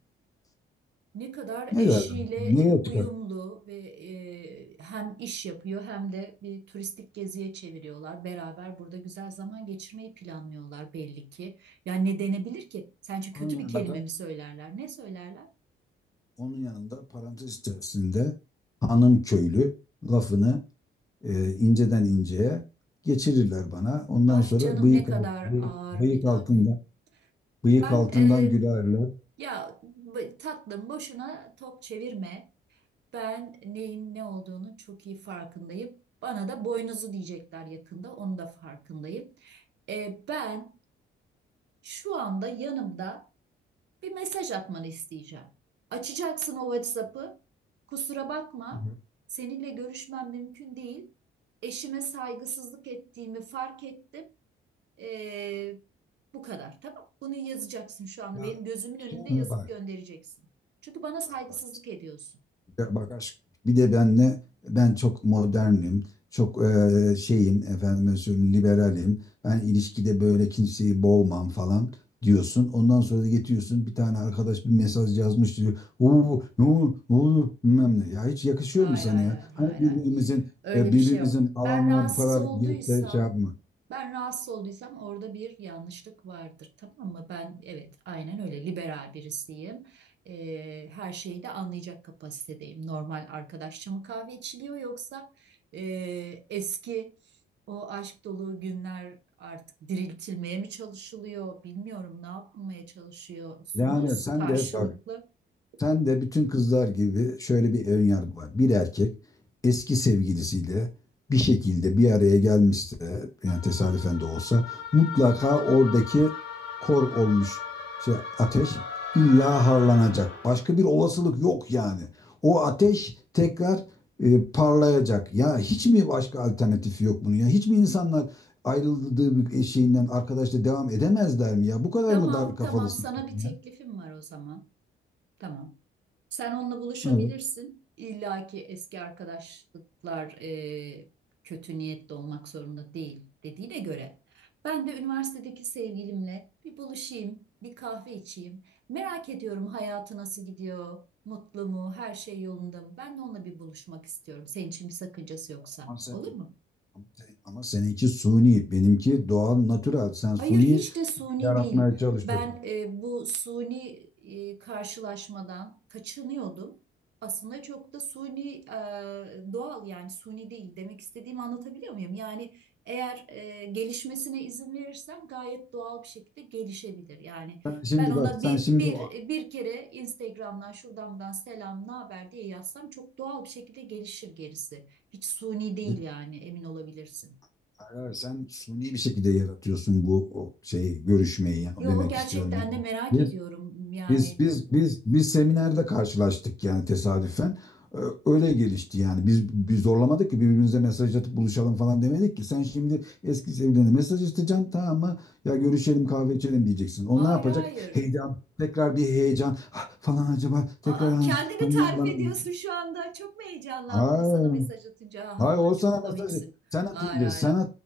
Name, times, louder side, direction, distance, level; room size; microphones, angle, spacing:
voice 1, 1.1-15.5 24.3-26.5 27.8-28.6 29.4-32.5 33.1-40.8 41.8-43.3 44.0-45.5 45.9-47.4 47.9-48.9 49.3-51.1 51.6-54.3 55.0-55.8 56.3-60.3 60.8-62.3 78.8-80.0 80.6-81.4 81.6-83.4 83.9-97.2 97.7-105.3 132.1-134.7 135.4-135.8 136.3-141.1 141.4-156.5 160.4-161.9 162.2-166.8 167.2-187.4 191.8-194.4 205.5-205.7 207.2-208.1 210.8-216.6 216.9-217.5, right 6 dB, 60° right, 0.5 m, -36 dB
voice 2, 1.7-2.0 2.4-3.1 13.4-13.8 16.4-18.4 18.9-19.7 20.0-20.6 21.2-22.6 23.1-25.2 25.5-25.7 26.0-26.8 27.6-29.1 48.8-48.9 58.3-58.5 59.2-59.6 62.8-63.3 63.6-64.4 64.6-66.0 66.3-69.2 69.4-71.9 72.2-80.4 80.7-83.5 103.7-104.9 105.8-109.1 109.6-110.9 111.3-116.3 116.8-117.6 118.0-118.8 119.1-122.1 122.4-123.8 124.2-128.3 128.6-132.5 132.7-132.9 133.4-133.5 137.0-137.3 155.9-156.1 157.5-160.8 161.4-162.2 177.6-179.0 187.8-192.6 193.1-193.3 194.1-205.2 205.4-207.6 207.9-208.3 208.6-211.3 211.6-212.3 213.9-214.7 215.4-216.4 216.7-217.7, left 2 dB, 15° left, 0.5 m, -23 dB
sound 1, 113.5-120.7, left 7 dB, 60° left, 0.8 m, -38 dB
2.2 x 2.1 x 2.8 m
cardioid pair, 90°, 20 cm